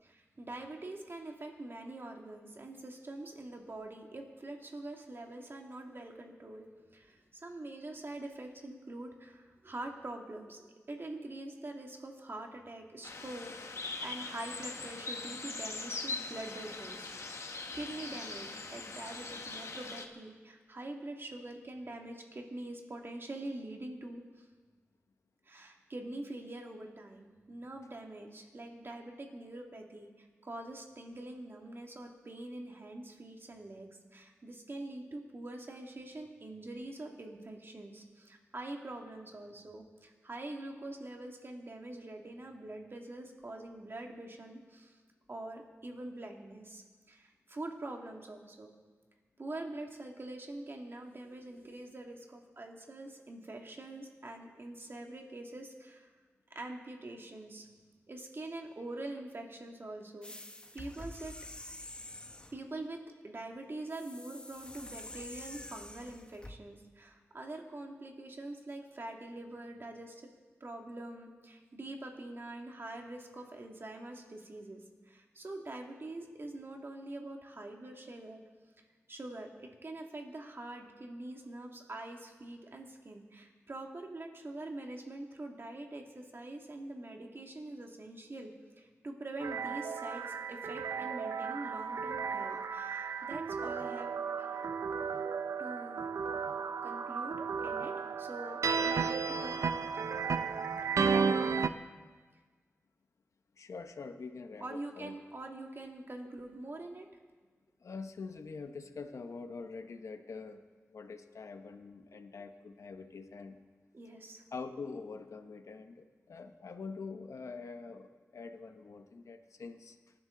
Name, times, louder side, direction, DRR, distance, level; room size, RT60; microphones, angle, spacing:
voice 1, 0.0-6.7 6.9-13.6 14.0-17.2 17.7-24.5 25.5-45.0 45.3-48.7 49.4-56.1 56.5-57.7 58.1-60.3 60.7-61.3 62.5-70.2 70.6-78.4 79.1-88.5 88.8-94.1 94.4-94.6 95.6-96.0 96.8-99.6 101.0-101.7 104.6-107.1 113.9-114.4, right 2 dB, 50° right, 2 dB, 2.2 m, -44 dB
sound 1, 13.0-20.1, left 3 dB, 70° left, 1.3 m, -41 dB
sound 2, 60.2-62.6 63.9-66.6, left 1 dB, 20° left, 1.0 m, -47 dB
sound 3, 89.4-101.7, right 5 dB, 90° right, 0.5 m, -34 dB
voice 2, 103.6-105.2 107.8-110.6 110.9-113.6 114.5-120.0, left 4 dB, 85° left, 7 dB, 0.9 m, -45 dB
26.5 x 11.5 x 3.8 m, 1.4 s
wide cardioid pair, 75°, 5 cm